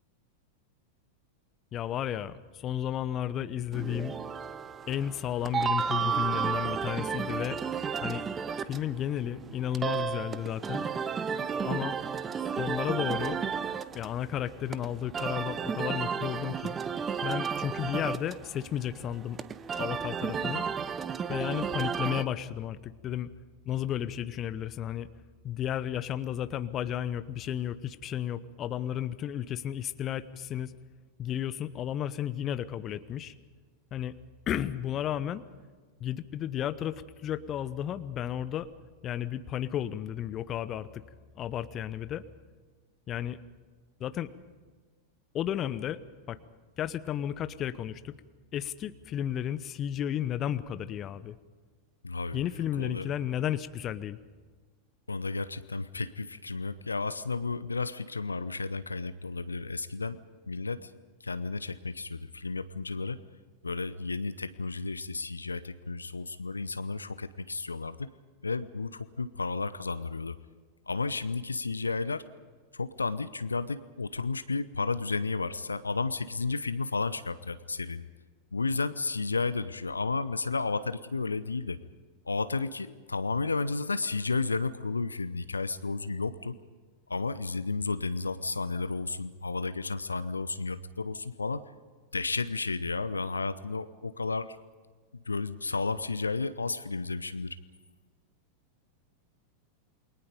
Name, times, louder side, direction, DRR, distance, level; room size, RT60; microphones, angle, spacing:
voice 1, 1.7-4.1 4.9-7.6 8.0-8.3 8.7-10.9 11.6-12.0 12.6-13.4 13.9-16.7 17.2-19.4 19.8-20.7 21.3-23.3 23.6-25.1 25.4-30.7 31.2-33.3 33.9-34.1 34.5-35.4 36.0-38.7 39.0-41.0 41.4-42.2 43.1-43.4 44.0-44.3 45.3-46.0 46.3-46.4 46.8-48.2 48.5-51.4 52.3-54.2, left 10 dB, 30° left, 14 dB, 0.9 m, -33 dB
sound 1, 3.7-22.2, right 6 dB, 20° right, 0.9 m, -33 dB
voice 2, 52.0-52.4 52.8-53.1 55.1-60.2 60.5-60.9 61.2-63.2 63.6-68.1 68.4-70.4 70.9-72.2 72.7-78.1 78.5-81.8 82.3-86.6 87.1-91.7 92.1-94.6 95.3-97.6, left 3 dB, 80° left, 15 dB, 0.8 m, -32 dB
28.5 x 23.0 x 5.2 m, 1.5 s
figure-of-eight pair, 90°, 0 cm